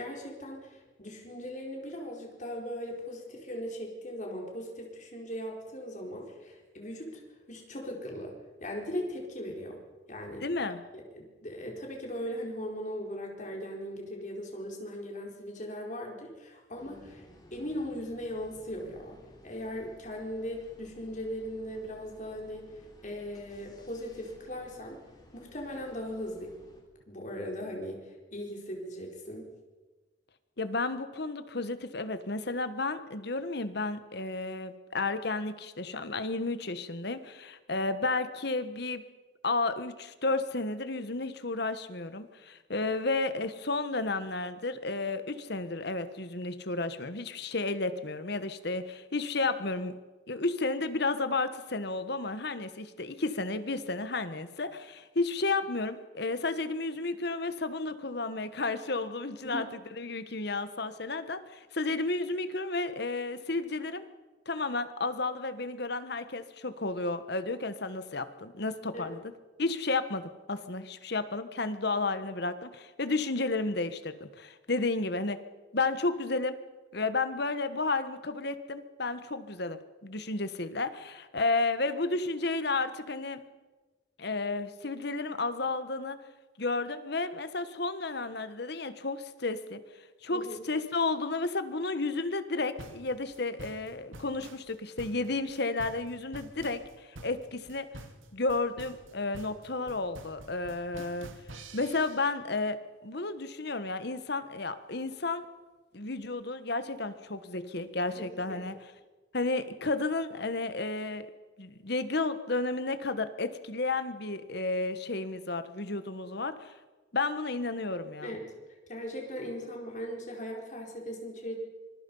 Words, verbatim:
Gerçekten düşüncelerini birazcık daha böyle pozitif yöne çektiğin zaman, pozitif düşünce yaptığın zaman vücut, vücut çok akıllı. Yani direkt tepki veriyor. Yani, değil mi? E, e, tabii ki böyle hani hormonal olarak da ergenliğin getirdiği ya da sonrasından gelen sivilceler vardır. Ama emin ol yüzüne yansıyor ya. Eğer kendi düşüncelerinde biraz daha hani e, pozitif kılarsan muhtemelen daha hızlı bu arada hani iyi hissedeceksin. Ya ben bu konuda pozitif, evet. Mesela ben diyorum ya, ben e, ergenlik, işte şu an ben yirmi üç yaşındayım. E, belki bir üç dört senedir yüzümle hiç uğraşmıyorum. E, ve son dönemlerdir üç senedir evet yüzümle hiç uğraşmıyorum. Hiçbir şey elletmiyorum ya da işte hiçbir şey yapmıyorum. üç senede biraz abartı sene oldu ama her neyse, işte iki sene, bir sene, her neyse. Hiçbir şey yapmıyorum. Ee, sadece elimi yüzümü yıkıyorum ve sabun da kullanmaya karşı olduğum için artık dediğim gibi kimyasal şeylerden. Sadece elimi yüzümü yıkıyorum ve e, sivilcelerim tamamen azaldı ve beni gören herkes şok oluyor. Ee, diyor ki sen nasıl yaptın? Nasıl toparladın? Hiçbir şey yapmadım aslında. Hiçbir şey yapmadım. Kendi doğal haline bıraktım ve düşüncelerimi değiştirdim. Dediğin gibi hani ben çok güzelim. Ben böyle bu halimi kabul ettim. Ben çok güzelim düşüncesiyle. Ee, ve bu düşünceyle artık hani e, sivilcelerim azaldığını gördüm. Ve mesela son dönemlerde dedin ya, çok stresli. Çok stresli olduğumda mesela bunu yüzümde direkt, ya da işte e, konuşmuştuk işte yediğim şeylerde yüzümde direkt etkisini gördüğüm e, noktalar oldu. E, mesela ben e, bunu düşünüyorum ya, insan ya insan vücudu gerçekten çok zeki, gerçekten hani hani kadının hani e, regal dönemine kadar etkileyen bir e, şeyimiz var, vücudumuz var. Ben buna inanıyorum yani. Evet, gerçekten insan bence hayat felsefesinin içeri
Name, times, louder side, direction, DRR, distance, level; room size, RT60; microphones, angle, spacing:
voice 1, 0.0-7.2 7.5-8.3 8.6-9.8 10.1-10.5 10.9-17.2 17.5-19.2 19.4-22.7 23.0-25.0 25.3-26.5 27.1-29.5 52.2-52.3 59.4-59.7 68.9-69.1 90.3-90.6 108.2-108.7 118.2-118.4 118.9-121.5, equal, 40° left, 0 dB, 4.6 m, -39 dB
voice 2, 10.4-10.8 30.6-39.0 39.4-49.9 50.3-59.7 60.0-64.0 64.5-69.2 69.6-75.4 75.7-76.6 76.9-83.4 84.2-86.2 86.6-89.8 90.2-97.9 98.3-101.3 101.7-105.5 105.9-108.7 109.3-111.3 111.6-116.7 117.1-118.3, left 3 dB, 55° left, 11 dB, 1.3 m, -32 dB
sound 1, 16.8-26.8, equal, 20° left, 3.5 m, -56 dB
sound 2, 92.8-102.3, right 1 dB, 85° right, 2.2 m, -48 dB
25.0 x 20.5 x 5.6 m, 1.2 s
head